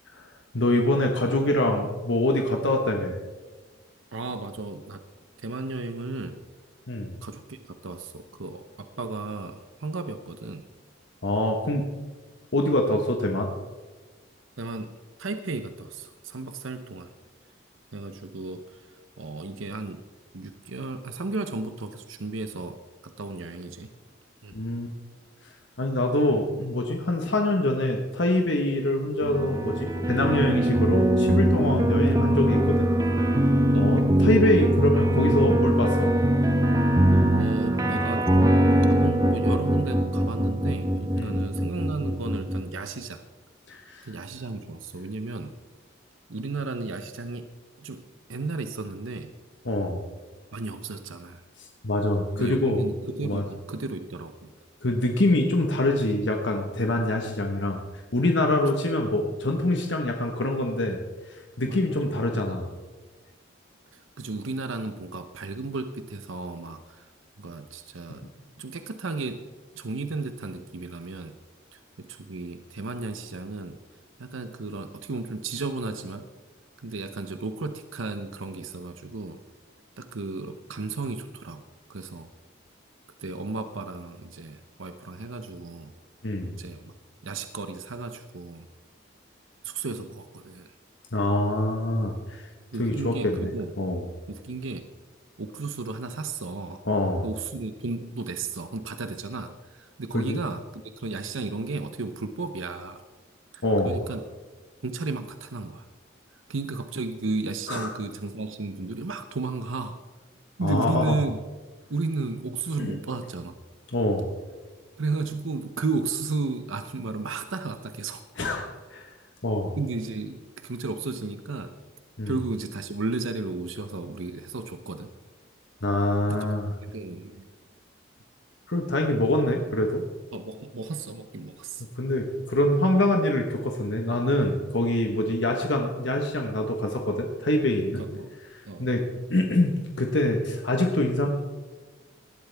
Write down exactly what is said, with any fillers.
너 이번에 가족이랑 뭐 어디 갔다 왔다며? 아, 맞아. 나 대만 여행을 응. 가족끼리 갔다 왔어. 그 아빠가 환갑이었거든. 아, 그럼 어디 갔다 왔어, 대만? 대만 타이페이 갔다 왔어. 삼 박 사 일 동안. 그래가지고 어 이게 한 육 개월, 한 삼 개월 전부터 계속 준비해서 갔다 온 여행이지. 응. 음. 아니, 나도 뭐지? 한 사 년 전에 타이베이를 혼자서 뭐지? 배낭여행식으로 십 일 동안 여행 한 적이 있거든. 어, 타이베이 그러면 거기서 뭘 봤어? 어, 내가 좀 가본 뭐 여러 군데 가봤는데 일단은 생각나는 거는 일단 야시장. 야시장이 좋았어. 왜냐면 우리나라는 야시장이 좀 옛날에 있었는데 어, 많이 없어졌잖아. 맞아. 근데 여기는 그리고, 맞아. 그대로 그대로 있더라고. 그 느낌이 좀 다르지. 약간 대만 야시장이랑 우리나라로 치면 뭐 전통시장 약간 그런 건데 느낌이 좀 다르잖아. 그치, 우리나라는 뭔가 밝은 불빛에서 막 뭔가 진짜 좀 깨끗하게 정리된 듯한 느낌이라면 저기 대만양 시장은 약간 그런 어떻게 보면 좀 지저분하지만 근데 약간 이제 로컬틱한 그런 게 있어가지고 딱 그 감성이 좋더라고. 그래서 그때 엄마 아빠랑 이제 와이프랑 해가지고 음. 이제 막 야식거리 사가지고 숙소에서 먹었거든. 아, 되게 웃긴 게 좋았겠네. 그리고 어, 웃긴 게 옥수수를 하나 샀어. 어, 옥수수 돈도 냈어. 그럼 받아야 되잖아. 근데 그지? 거기가 근데 그런 야시장 이런 게 어떻게 보면 불법이야. 어, 그러니까 경찰이 막 나타난 거야. 그러니까 갑자기 그 야시장 그 장사하시는 분들이 막 도망가. 근데 우리는 아, 우리는 옥수수를 못 받았잖아. 어, 그래가지고 그 옥수수 아줌마를 막 따라갔다 계속. 어, 근데 이제 경찰 없어지니까 결국 음. 이제 다시 원래 자리로 오셔서 우리 해서 줬거든. 아, 음. 그럼 다행히 먹었네, 그래도. 어, 먹, 먹었어, 먹긴 먹었어. 근데 그런 황당한 일을 겪었었네. 나는 거기 뭐지 야시장 야시장 나도 갔었거든. 타이베이에 있는. 너도? 어. 근데 그때 아직도 인상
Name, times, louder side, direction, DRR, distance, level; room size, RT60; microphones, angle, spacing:
voice 1, 0.5-3.2 6.9-7.1 11.2-11.8 12.5-13.5 24.5-24.9 25.8-32.9 33.7-36.1 41.2-41.4 43.7-44.1 49.6-50.0 51.6-52.8 53.2-53.4 54.8-57.8 58.1-61.0 61.3-62.7 86.2-86.5 91.1-92.5 92.8-93.5 93.8-94.0 96.9-97.3 100.1-100.4 103.6-104.0 107.7-107.9 110.6-111.2 112.8-113.0 113.9-114.3 118.4-118.6 118.9-119.1 119.4-119.7 122.2-122.3 125.8-126.7 128.7-130.0 132.0-138.0 138.8-139.0 139.3-141.3, left 1 dB, 70° left, 2 dB, 1.3 m, -25 dB
voice 2, 4.1-5.0 5.4-6.4 7.2-10.6 14.6-14.9 15.2-17.1 17.9-18.8 19.2-20.0 20.3-22.8 23.0-23.9 24.4-24.6 31.9-32.0 33.7-34.1 37.4-38.5 38.9-43.2 44.0-45.5 46.3-47.5 47.8-48.0 48.3-49.3 50.5-51.4 52.3-54.5 61.6-62.0 63.9-67.1 67.4-68.3 68.6-69.4 69.7-71.4 71.7-73.8 74.2-76.3 76.8-79.4 80.0-81.6 81.9-82.3 83.2-85.9 86.6-86.9 87.2-88.7 89.6-90.7 92.7-93.7 94.3-94.9 95.4-96.8 97.2-103.0 103.5-104.2 104.8-105.9 106.3-110.0 110.6-111.4 111.9-113.6 115.0-118.2 119.8-121.7 122.3-125.1 126.3-126.4 126.8-127.5 130.3-131.8 135.3-135.4 138.0-138.3 138.6-138.9, right 3 dB, 85° right, 8 dB, 0.8 m, -34 dB
sound 1, 29.2-42.6, right 1 dB, 20° right, 0.9 m, -22 dB
19.0 x 12.0 x 3.5 m, 1.3 s
head